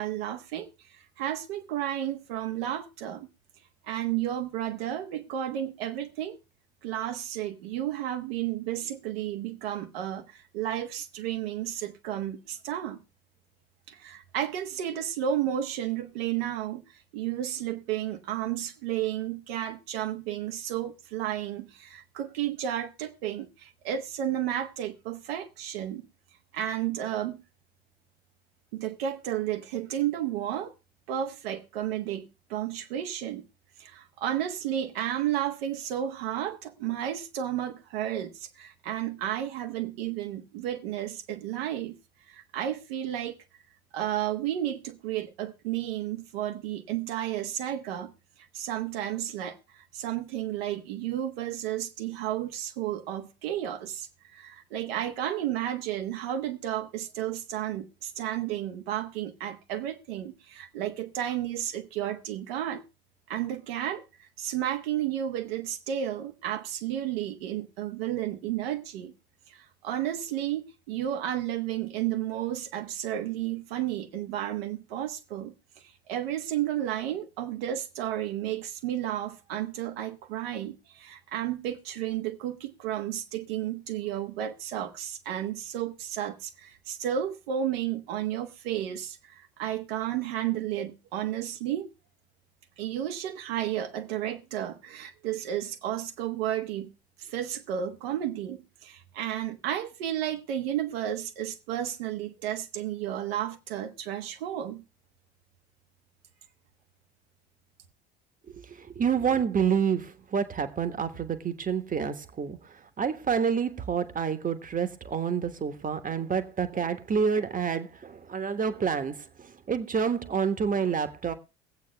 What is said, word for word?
laughing has me crying from laughter. And your brother recording everything? Classic. You have been basically become a live streaming sitcom star. I can see the slow motion replay now. You slipping, arms flaying, cat jumping, soap flying, cookie jar tipping. It's cinematic perfection. And uh, the kettle lid hitting the wall? Perfect comedic punctuation. Honestly, I'm laughing so hard, my stomach hurts, and I haven't even witnessed it live. I feel like uh, we need to create a name for the entire saga. Sometimes, like something like you versus the household of chaos. Like, I can't imagine how the dog is still stand, standing, barking at everything like a tiny security guard. And the cat smacking you with its tail, absolutely in a villain energy. Honestly, you are living in the most absurdly funny environment possible. Every single line of this story makes me laugh until I cry. I'm picturing the cookie crumbs sticking to your wet socks and soap suds still foaming on your face. I can't handle it, honestly. You should hire a director. This is Oscar worthy physical comedy. And I feel like the universe is personally testing your laughter threshold. You won't believe what happened after the kitchen fiasco. I finally thought I could rest on the sofa and but the cat cleared had another plans. It jumped onto my laptop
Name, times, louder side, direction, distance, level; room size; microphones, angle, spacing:
voice 1, 0.0-3.3 3.8-6.4 6.8-13.0 13.9-26.0 26.5-27.4 28.7-30.7 31.1-33.5 33.8-42.0 42.3-43.4 43.9-48.1 48.5-62.8 63.3-64.0 64.4-69.1 69.5-91.9 92.8-96.9 97.2-104.8, right 11 dB, 65° right, 1.3 m, -32 dB
voice 2, 108.5-121.3, right 6 dB, 25° right, 1.3 m, -28 dB
22.0 x 8.3 x 2.3 m
figure-of-eight pair, 60°, 32 cm